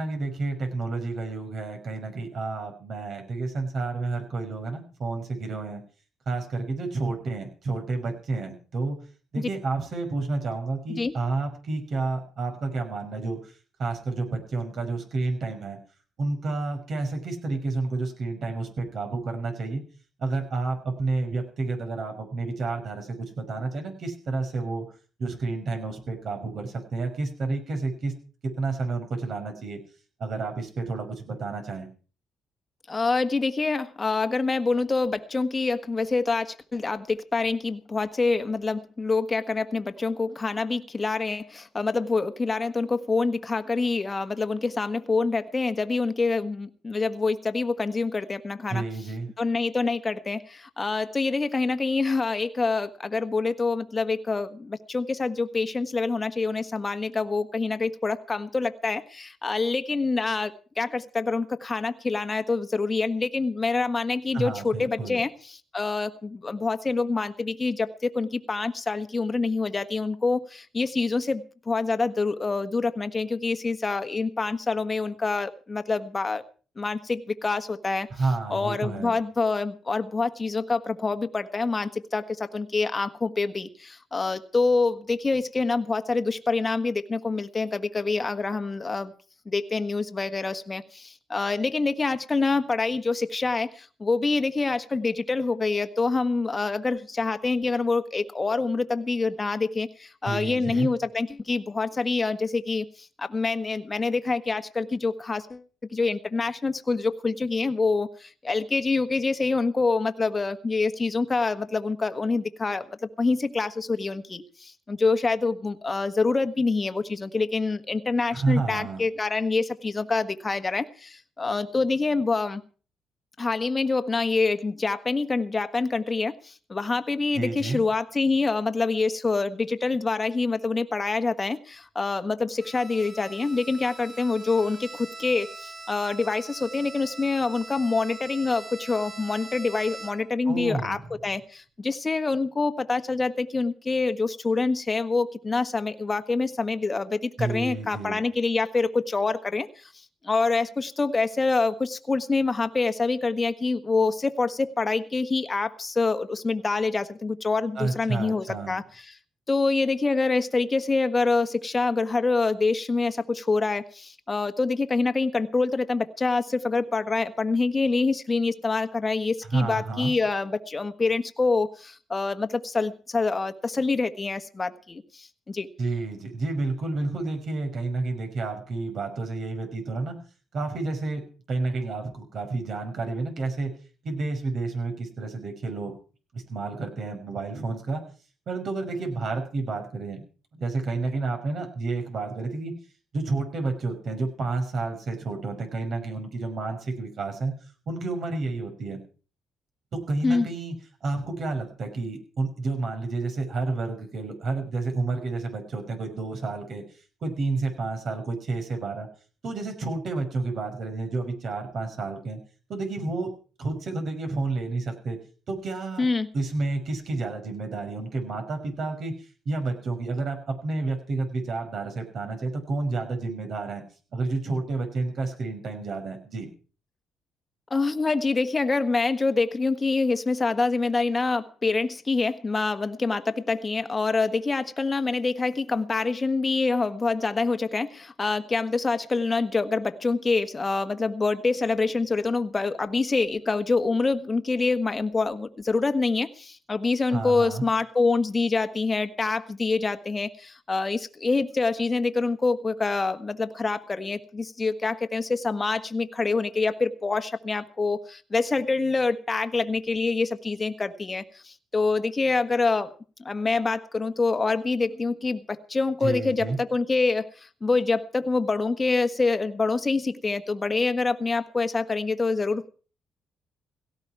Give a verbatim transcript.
कि देखिए टेक्नोलॉजी का युग है, कहीं न कहीं आप, मैं, देखिए संसार में हर कोई लोग है ना फ़ोन से घिरे हुए हैं, ख़ास करके जो छोटे हैं, छोटे बच्चे हैं। तो जी, देखिए आपसे पूछना चाहूँगा कि जी। आपकी क्या आपका क्या मानना है जो ख़ासकर जो बच्चे हैं उनका जो स्क्रीन टाइम है, उनका कैसे किस तरीके से उनको जो स्क्रीन टाइम है उस पे काबू करना चाहिए? अगर आप अपने व्यक्तिगत अगर आप अपनी विचारधारा से कुछ बताना चाहें ना किस तरह से वो जो स्क्रीन टाइम है उस पे काबू कर सकते हैं या किस तरीके से किस कितना समय उनको चलाना चाहिए? अगर आप इस पे थोड़ा कुछ बताना चाहें। अ, जी देखिए अ, अगर मैं बोलूँ तो बच्चों की अक वैसे तो आजकल आप देख पा रहे हैं कि बहुत से मतलब लोग क्या कर रहे हैं अपने बच्चों को खाना भी खिला रहे हैं अ, मतलब वो खिला रहे हैं तो उनको फ़ोन दिखाकर ही अ, मतलब उनके सामने फ़ोन रखते हैं जभी उनके उम, जब वो तभी वो कंज़्यूम करते हैं अपना खाना, जी, जी। तो नहीं तो नहीं करते हैं। अ, तो ये देखिए कहीं न कहीं हाँ, एक अ, अगर बोले तो मतलब एक अ, बच्चों के साथ जो पेशेंस लेवल होना चाहिए उन्हें सँभालने का वो कहीं न कहीं थोड़ा कम तो लगता है। अ, लेकिन अ, क्या कर सकते हैं अगर उनको खाना खिलाना है तो ज़रूरी है। लेकिन मेरा मानना है कि जो हाँ, छोटे बच्चे बिल्कुल। हैं अ, ब बहुत से लोग मानते भी कि जब तक उनकी पाँच साल की उम्र नहीं हो जाती है, उनको ये चीज़ों से बहुत ज़्यादा दूर अ, दूर रखना चाहिए क्योंकि इसी सा इन पाँच सालों में उनका मतलब बा मानसिक विकास होता है हाँ, ये और तो है। बहुत ब और बहुत चीज़ों का प्रभाव भी पड़ता है मानसिकता के साथ उनकी आँखों पे भी। अ, तो देखिए इसके ना बहुत सारे दुष्परिणाम भी देखने को मिलते हैं कभी-कभी अगर हम अ, देखते हैं न्यूज़ वगैरह उसमें। अ, लेकिन देखिए आजकल ना पढ़ाई जो शिक्षा है, वो भी देखिए आजकल डिजिटल हो गई है। तो हम अ, अगर चाहते हैं कि अगर वो एक और उम्र तक भी ना देखें अ, ये जी, जी। नहीं हो सकता है क्योंकि बहुत सारी अ, जैसे कि अब मैंने मैंने देखा है कि आजकल की जो खास करके जो इंटरनेशनल स्कूल जो खुल चुकी हैं, वो एलकेजी, यूकेजी से ही उनको मतलब अ, ये चीज़ों का मतलब उनका उन्हें दिखा मतलब वहीं से क्लासेस हो रही है उनकी। जो शायद वो अ, ज़रूरत भी नहीं है वो चीज़ों की, लेकिन इंटरनेशनल टैग के हाँ। कारण ये सब चीज़ों का दिखाया जा रहा है। अ, तो देखिए ब हाल ही में जो अपना ये जापानी कन जापान कंट्री है, वहाँ पे भी जी, देखिए जी। शुरुआत से ही अ, मतलब ये स डिजिटल द्वारा ही मतलब उन्हें पढ़ाया जाता है। अ, मतलब शिक्षा दी जाती है। लेकिन क्या करते हैं वो जो उनके खुद के अ, डिवाइसेज़ होते हैं लेकिन उसमें अब उनका मॉनिटरिंग कुछ मॉनिटर डिवाइस मॉनिटरिंग भी ओह! ऐप होता है, जिससे उनको पता चल जाता है कि उनके जो स्टूडेंट्स हैं वो कितना समय वाक़ई में समय व्य व्यतीत कर रहे हैं जी, का जी। पढ़ाने के लिए या फिर कुछ और कर रहे हैं। और ऐसा कुछ तो ऐसे अ, कुछ स्कूल्स ने वहाँ पे ऐसा भी कर दिया कि वो सिर्फ़ और सिर्फ़ पढ़ाई के ही ऐप्स उसमें डाले जा सकते हैं, कुछ और दूसरा अच्छा, नहीं हो अच्छा। सकता। तो ये देखिए अगर इस तरीके से अगर शिक्षा अगर हर देश में ऐसा कुछ हो रहा है अ, तो देखिए कहीं न कहीं कंट्रोल तो रहता है। बच्चा सिर्फ़ अगर पढ़ रहा है पढ़ने के लिए ही स्क्रीन इस्तेमाल कर रहा है, ये इसकी हाँ, बात की हाँ। अ, बच्चों पेरेंट्स को अ, मतलब सल स अ, तसल्ली रहती है इस बात की। जी। जी, जी। जी, बिल्कुल, बिल्कुल देखिए कहीं न कहीं देखिए आपकी बातों से यही व्यतीत हो रहा है ना, काफ़ी जैसे कहीं न कहीं आपको काफ़ी जानकारी भी ना कैसे कि देश-विदेश में भी किस तरह से देखिए लोग इस्तेमाल करते हैं मोबाइल फ़ोन्स का। परंतु अगर देखिए भारत की बात करें, जैसे कहीं न कहीं आपने ना ये एक बात करी थी कि जो छोटे बच्चे होते हैं, जो पाँच साल से छोटे होते हैं, कहीं न कहीं उनकी जो मानसिक विकास है, उनकी उम्र ही यही होती है। तो कहीं न हुँ। कहीं आपको क्या लगता है कि उन जो मान लीजिए जैसे हर वर्ग के लो हर जैसे उम्र के जैसे बच्चे होते हैं, कोई दो साल के, कोई तीन से पाँच साल, कोई छह से बारह। तो जैसे छोटे बच्चों की बात करें, जैसे जो अभी चार पाँच साल के हैं, तो देखिए वो खुद से तो देखिए फ़ोन ले नहीं सकते। तो क्या हुँ। इसमें किसकी ज़्यादा ज़िम्मेदारी है, उनके माता-पिता की या बच्चों की? अगर आप अपने व्यक्तिगत विचारधारा से बताना चाहें, तो कौन ज़्यादा ज़िम्मेदार है? अगर जो छोटे बच्चे हैं, इनका स्क्रीन टाइम ज़्यादा है? जी। अ, हाँ जी, देखिए अगर मैं जो देख रही हूँ कि इसमें ज़्यादा ज़िम्मेदारी ना पेरेंट्स की है, माँ उनके माता-पिता की है और देखिए आजकल ना मैंने देखा है कि कंपैरिज़न भी अ, बहुत ज़्यादा हो चुका है। अ, क्या मतलब सो आजकल ना जो अगर बच्चों के अ, मतलब बर्थडे सेलिब्रेशंस हो रहे हैं तो ना ब अभी से एक जो उम्र उनके लिए म इम्पो ज़रूरत नहीं है, अभी से हाँ, उनको हाँ। स्मार्टफ़ोन्स दी जाती हैं, टैब्स दिए जाते हैं। अ, इस ये च चीज़ें देकर उनको क क मतलब खराब कर रही हैं। किस क्या कहते हैं उसे समाज में खड़े होने के या फिर पॉश अपने आप को वेल सेटल्ड टैग लगने के लिए ये सब चीज़ें करती हैं। तो देखिए अगर अ, मैं बात करूँ तो और भी देखती हूँ कि बच्चों को देखिए जी, जब जी। तक उनके वो जब तक वो बड़ों के से बड़ों से ही सीखते हैं, तो बड़े अगर अपने आप को ऐसा करेंगे तो ज़रूर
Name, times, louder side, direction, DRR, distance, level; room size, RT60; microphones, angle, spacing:
voice 1, 0.0-5.8 6.3-9.0 9.3-13.5 13.8-15.8 16.2-19.8 20.2-24.9 25.2-28.1 28.4-29.8 30.2-31.9 48.7-49.3 64.3-65.2 78.2-79.1 100.3-100.9 118.3-119.0 127.3-127.8 140.5-141.0 147.4-148.2 157.7-158.8 169.5-170.1 175.8-180.1 180.5-181.2 181.5-183.7 184.0-186.0 186.3-188.0 188.5-190.2 190.5-192.7 193.1-197.5 197.9-199.0 199.9-200.7 201.0-206.8 207.2-209.1 209.4-212.4 212.7-213.3 213.6-215.2 215.5-216.0 216.3-219.1 219.5-223.8 224.1-226.5 247.1-247.6 266.0-266.6, right 3 dB, 55° right, 5 dB, 5.6 m, -30 dB
voice 2, 32.9-48.8 49.4-76.4 76.8-78.1 78.5-89.1 89.4-105.6 105.9-122.6 123.4-149.9 150.2-159.2 159.5-175.7 200.2-200.5 216.0-216.3 227.7-262.9 263.2-272.7, left 3 dB, 25° left, 8 dB, 1.4 m, -26 dB
Bowed string instrument, 132.6-140.4, right 2 dB, 15° right, 4.9 m, -43 dB
17.0 x 14.5 x 4.7 m, 0.39 s
cardioid pair, 90°, 0 cm